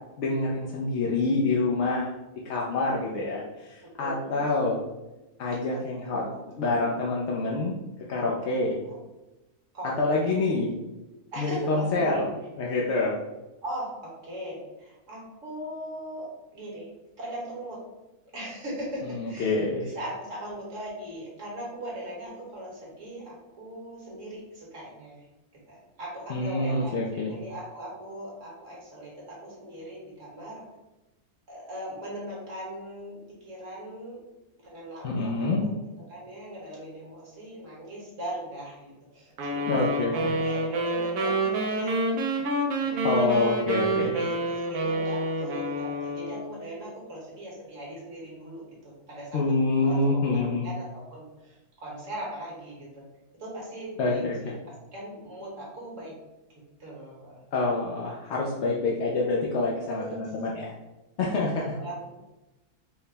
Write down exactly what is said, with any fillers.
dengerin sendiri di rumah, di kamar gitu ya, atau ajak hangout bareng temen-temen ke karaoke, atau lagi nih milih konser, nah gitu. Oh, oke. Aku gini, tergantung mood. Mmm, oke. Di saat sama mood-nya lagi, karena aku modelannya aku kalau sedih, aku sendiri sukanya, gitu. Aku aku yang Mmm, oke megang, oke. jadi aku aku aku isolated, aku sendiri di kamar, eee, menenangkan pikiran dengan lagu Mhm. apapun gitu kan ya, ngedalemin emosi, nangis, dar udah gitu. Oke oke. Itu itu mood-nya mood-nya. Oh, oke oke. Jadi tergantung mood-nya. Jadi aku modelnya aku kalau sedih ya sedih aja sendiri dulu gitu, pada saat aku keluar Mmm, mau mhm karaokean mhm. ataupun konser apalagi gitu. Itu pasti Oke oke. dipastikan mood aku baik gitu. Oh, harus baik-baik aja berarti kalau lagi sama teman-teman ya? Betul banget.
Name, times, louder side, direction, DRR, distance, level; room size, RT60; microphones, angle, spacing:
voice 1, 0.2-2.1 2.4-3.4 3.7-4.8 5.4-6.2 6.5-7.7 8.1-8.8 10.0-10.7 11.4-12.3 12.6-13.2 19.0-19.8 26.3-27.4 35.0-35.6 39.7-40.4 43.0-44.2 49.3-50.7 54.0-54.5 57.5-60.7 61.2-61.8, left 3 dB, 65° left, -3 dB, 0.7 m, -26 dB
voice 2, 2.8-3.3 3.8-4.4 5.7-6.4 8.6-9.0 9.7-10.4 11.3-12.3 13.6-16.3 16.5-16.9 17.2-17.8 18.3-25.3 25.7-30.6 31.5-34.2 34.6-35.8 36.1-42.2 42.7-43.3 44.0-49.4 49.8-53.0 53.4-56.2 56.8-57.4 59.9-60.3 61.5-62.1, right 1 dB, 55° right, -5 dB, 1.7 m, -39 dB
sound 1, 39.4-46.6, right 1 dB, 70° right, 1.1 m, -28 dB
4.6 x 2.2 x 3.3 m, 1.0 s
omnidirectional pair, 1.5 m